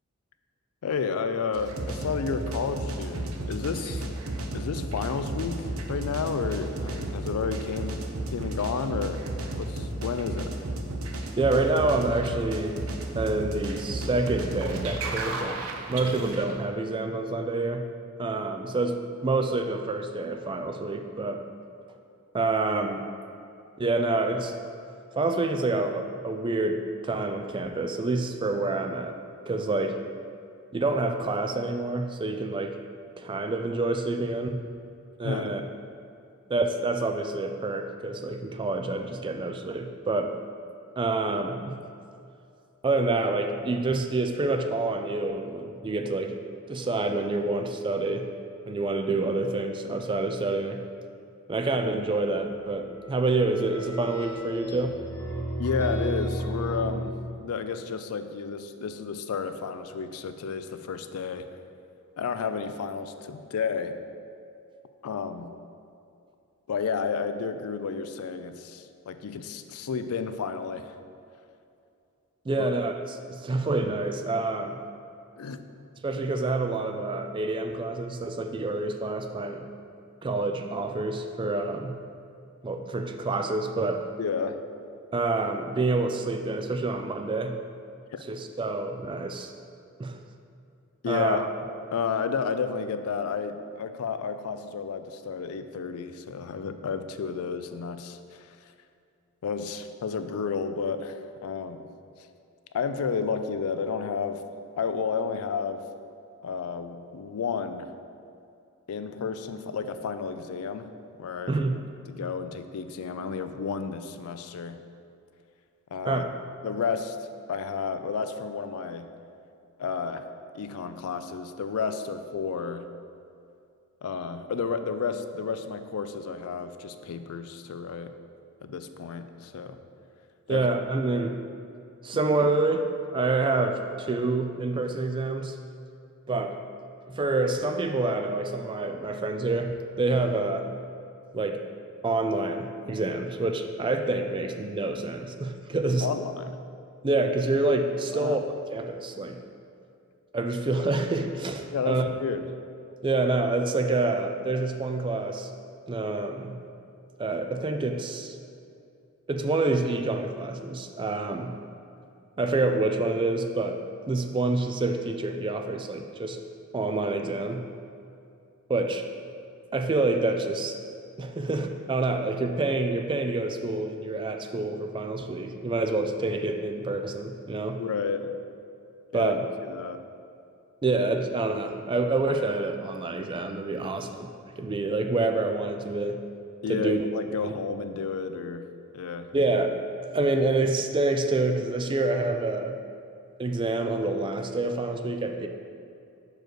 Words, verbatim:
Hey, I uh, I saw that you're a college student. Is this is this finals week right now, or has it already came came and gone, or what's when is it? Yeah, right now I'm actually at the second day that critical. Most people don't have exams on Sunday here, um, so it's mostly the first day of finals week. But um, yeah, no, it's finals week is like a, a weird time on campus, at least for where I'm at, because like you don't have class anymore, so you can like kind of enjoy sleeping in. Uh, that's that's obviously a perk because like in college I'd just get no sleep. But um, other than that, like you just it's pretty much all on you. You get to like decide when you want to study, when you want to do other things outside of studying. And I kind of enjoy that. But how about you? Is it is the final week for you too? Yeah, it is. We're um, I guess just like you, this this is the start of finals week, so today's the first day. I don't have any finals today. Um, but yeah, I, I do agree with what you're saying. It's like you can s- sleep in finally. Yeah, no, it's, it's definitely nice. Um, especially because I have a lot of uh, eight a.m. classes. That's like the earliest class my college offers for um, well for t- classes. But Yeah. um, being able to sleep in, especially on Monday, it's just so nice. Yeah, Um, uh, I, de- I definitely get that. I our cla- our classes are allowed to start at eight thirty, so I have I have two of those, and that's those those are brutal. But um, I'm fairly lucky that I don't have I well I only have um, one in-person fi- like a final exam where I have to go and take the exam. I only have one this semester. Uh, uh, the rest I have well that's from one of my uh, econ classes. The rest are for uh, or the re- the rest the rest of my courses I have just papers to write at this point. So that's yeah, and then similarly, I have two in-person exams, but for some people out like some of my, my friends here, they have uh like online exams, which I think makes no sense because online. yeah, because you're like Uh, still on campus. Like I just feel like yeah, that's uh, weird. yeah, no, it's like uh there's this one class. Um uh, I think it's it's one of these econ classes. Um I forget which one it is, but this one specific teacher he offers like just online exam, which I feel like that's just I don't know, like you're paying you're paying to go to school and you're at school for finals week. You might as well just take it in person, you know? Right. Yeah, I can see But that. yeah, it's, I don't know. I, I wish I had an online exam. That'd be awesome. I could be like wherever I wanted to be, to Yeah, you can do. like go home and do it, or yeah. Yeah, I mean, and it stinks too because this year I have a an exam on the last day of finals week at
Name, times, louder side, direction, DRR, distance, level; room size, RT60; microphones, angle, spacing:
voice 1, 0.8-4.0 4.5-8.0 8.3-9.2 9.5-10.6 35.2-35.5 55.6-61.5 62.2-64.0 65.0-65.6 66.7-70.9 72.6-72.7 75.4-75.6 84.2-84.6 88.1-88.2 91.0-91.4 91.9-98.6 99.4-101.9 102.7-104.4 104.8-105.8 106.4-107.9 108.9-110.9 111.2-111.6 112.1-114.8 115.9-116.2 116.6-117.2 117.5-119.1 119.8-120.3 120.5-122.9 124.0-128.2 128.6-129.8 130.5-130.7 146.0-146.5 148.1-148.4 151.7-152.5 177.8-178.3 179.1-179.3 179.6-180.0 186.6-189.3, left 5 dB, 85° left, 10 dB, 0.4 m, -31 dB
sound 1, 1.5-16.7, right 1 dB, 70° right, 0.7 m, -33 dB
voice 2, 11.4-12.8 13.2-17.9 18.2-21.4 22.3-23.1 23.8-24.5 25.1-29.2 29.5-30.0 30.7-32.8 33.2-34.7 35.2-35.6 36.5-40.4 41.0-41.8 42.8-46.4 46.7-48.3 48.7-50.8 51.5-55.0 72.5-74.8 76.0-79.7 80.2-82.0 82.6-84.1 85.1-87.6 88.3-89.5 90.0-90.2 91.1-91.5 111.5-111.8 116.0-116.3 130.5-131.4 132.0-135.6 136.3-136.6 137.1-140.7 141.3-141.6 142.0-146.1 147.0-148.4 148.7-149.4 150.3-152.1 153.0-155.5 155.9-156.6 157.2-158.4 159.3-161.5 162.4-166.4 166.7-167.7 168.7-169.1 169.7-170.8 171.2-177.8 179.1-179.4 180.8-184.3 184.6-186.2 186.7-187.0 187.4-187.5 189.3-189.8 190.0-192.8 193.4-195.5, right 2 dB, 20° right, 6 dB, 0.3 m, -27 dB
sound 2, 53.0-57.0, right 1 dB, 15° left, 0.8 m, -33 dB
6.4 x 4.7 x 4.5 m, 2.5 s
head